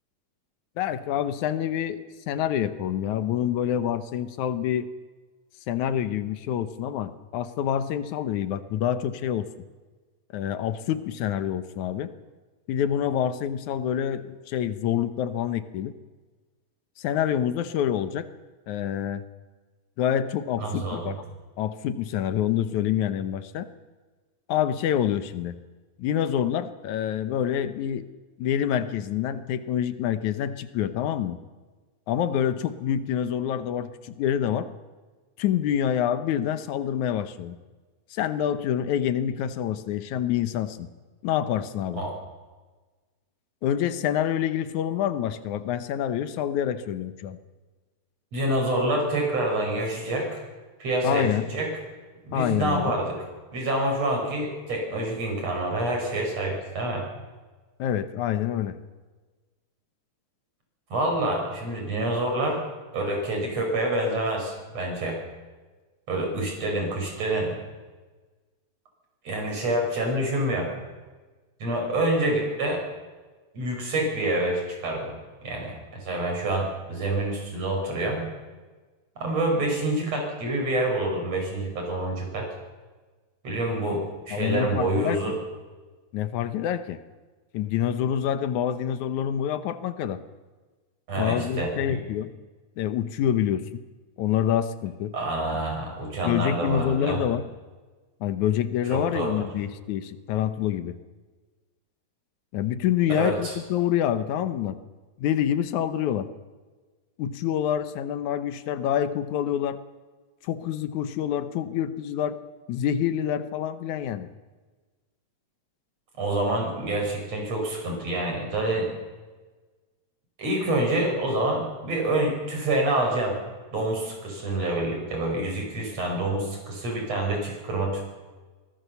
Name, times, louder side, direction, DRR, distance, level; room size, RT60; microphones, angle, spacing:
voice 1, 0.8-4.9 5.7-9.5 10.3-12.1 12.7-15.9 17.0-18.3 18.7-19.2 20.0-21.2 21.6-23.7 24.5-25.6 26.0-28.1 28.4-31.4 32.1-34.7 35.4-37.6 38.1-40.9 41.2-42.0 43.6-47.4 51.0-51.5 52.3-53.0 57.8-58.8 84.3-85.2 86.1-87.0 87.5-90.2 91.2-92.3 92.8-93.8 94.2-95.1 96.2-97.5 98.2-100.9 102.5-104.8 105.2-106.3 107.2-109.8 110.4-112.4 112.7-114.3, left 10 dB, 85° left, 12 dB, 2.5 m, -27 dB
voice 2, 20.6-21.1 41.9-42.1 48.3-50.4 50.8-51.7 52.2-53.2 53.5-57.1 60.9-62.6 62.9-65.2 66.1-67.6 69.2-70.7 71.6-72.8 73.5-75.1 75.4-78.2 79.2-82.5 83.4-85.3 91.1-92.0 95.1-97.2 98.9-99.5 103.1-103.6 116.2-118.9 120.4-123.4 123.7-128.0, right 1 dB, 60° right, 1 dB, 6.8 m, -27 dB
24.0 x 17.5 x 7.0 m, 1.3 s
omnidirectional pair, 3.3 m